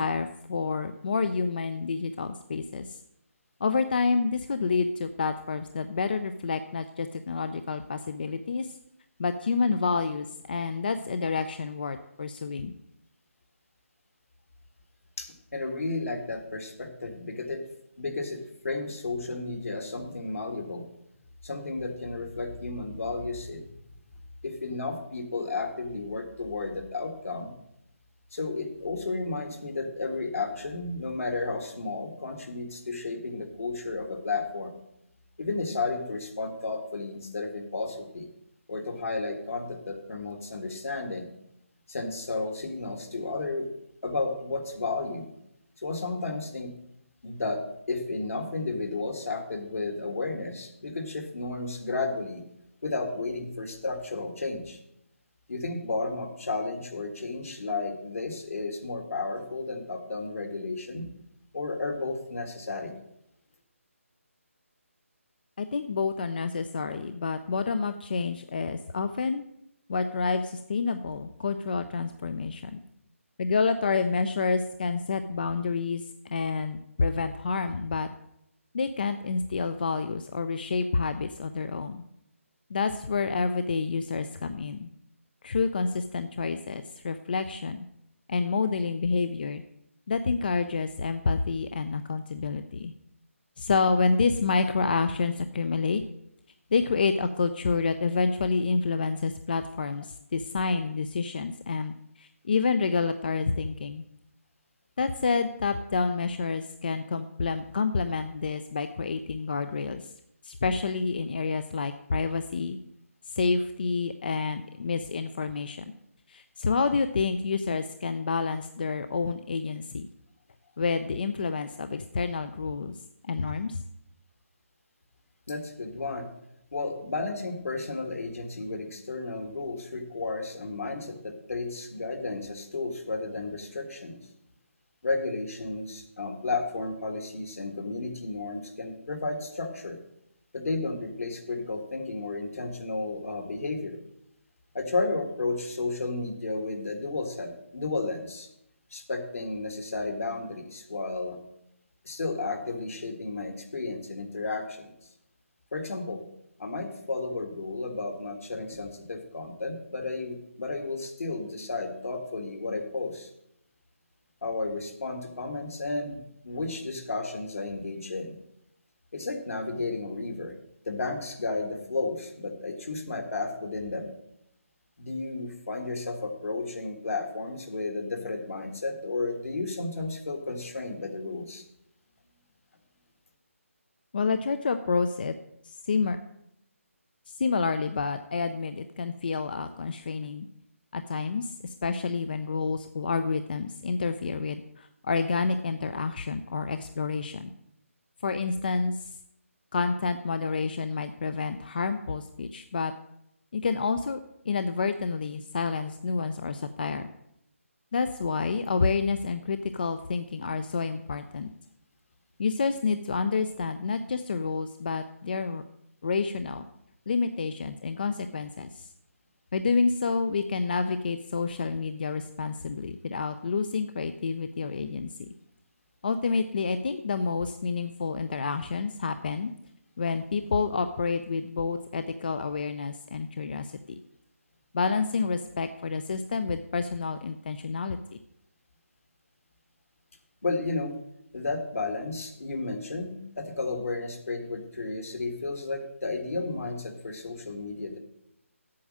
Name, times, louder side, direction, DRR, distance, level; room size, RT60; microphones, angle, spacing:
voice 1, 0.0-3.0 3.6-8.7 9.2-12.7 65.6-69.4 69.9-72.8 73.4-78.1 78.7-82.0 82.7-84.9 85.4-87.8 88.3-89.6 90.1-92.9 93.6-96.0 96.7-104.0 105.0-110.1 110.4-112.8 113.3-115.8 116.3-120.1 120.8-123.0 123.2-123.8 184.1-185.3 185.6-186.2 187.4-190.5 190.9-197.5 198.2-199.1 199.7-202.9 203.5-204.2 204.5-207.1 207.9-211.5 212.4-215.6 216.0-216.6 217.1-218.9 219.5-225.1 226.0-229.5 230.0-233.8 234.7-238.0, left 4 dB, 40° left, 10 dB, 0.4 m, -28 dB
voice 2, 15.2-17.6 18.0-20.8 21.4-23.8 24.4-27.5 28.3-34.7 35.4-38.3 38.7-41.3 41.9-43.7 44.0-45.3 45.8-46.7 47.2-47.6 47.9-52.4 52.8-54.8 55.5-61.1 61.5-62.9 125.5-126.3 126.7-134.2 135.0-140.0 140.5-144.0 144.7-148.5 148.9-151.4 152.0-154.9 155.7-156.2 156.6-163.3 164.4-166.2 166.4-168.4 169.1-170.5 170.8-174.1 175.0-181.6 240.4-240.9 241.3-248.0, left 3 dB, 70° left, 4 dB, 1.8 m, -32 dB
8.5 x 6.2 x 7.4 m, 0.79 s
hypercardioid pair, 170°, 8 cm